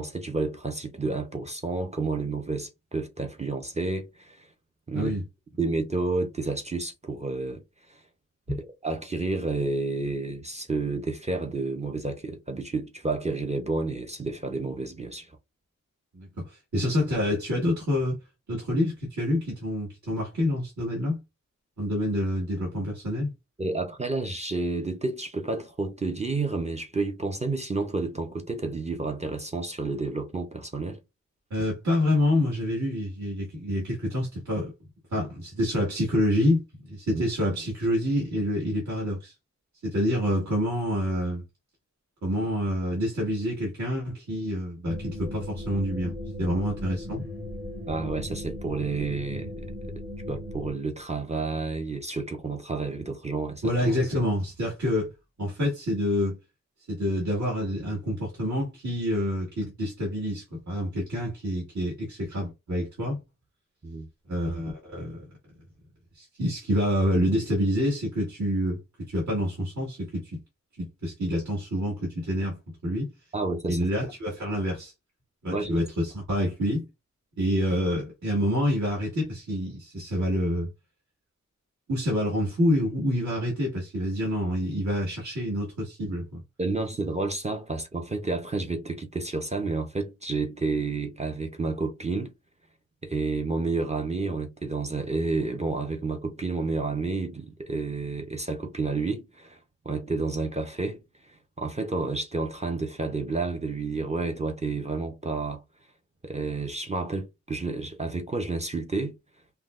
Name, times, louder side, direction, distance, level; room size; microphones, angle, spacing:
voice 1, 0.0-4.5 4.9-5.2 5.6-7.6 7.9-8.0 8.5-15.3 23.6-31.0 37.1-37.2 47.9-49.7 50.3-53.7 63.8-64.1 73.3-73.8 75.5-75.8 86.6-92.3 93.0-99.6 99.9-101.0 101.6-105.6 106.2-109.2, right 3 dB, 25° right, 0.4 m, -30 dB
voice 2, 4.9-5.2 16.1-18.2 18.5-21.2 21.8-23.3 31.5-34.7 35.1-39.3 39.8-41.4 42.2-46.1 46.4-47.2 53.6-55.1 55.4-56.4 56.9-63.2 64.3-65.2 66.1-70.4 70.8-73.1 73.7-74.9 75.4-76.9 77.4-80.7 81.9-86.4, equal, 70° right, 1.7 m, -27 dB
sound 1, 44.9-50.7, left 1 dB, 45° right, 0.9 m, -37 dB
5.5 x 2.0 x 2.4 m
wide cardioid pair, 165°, 30 cm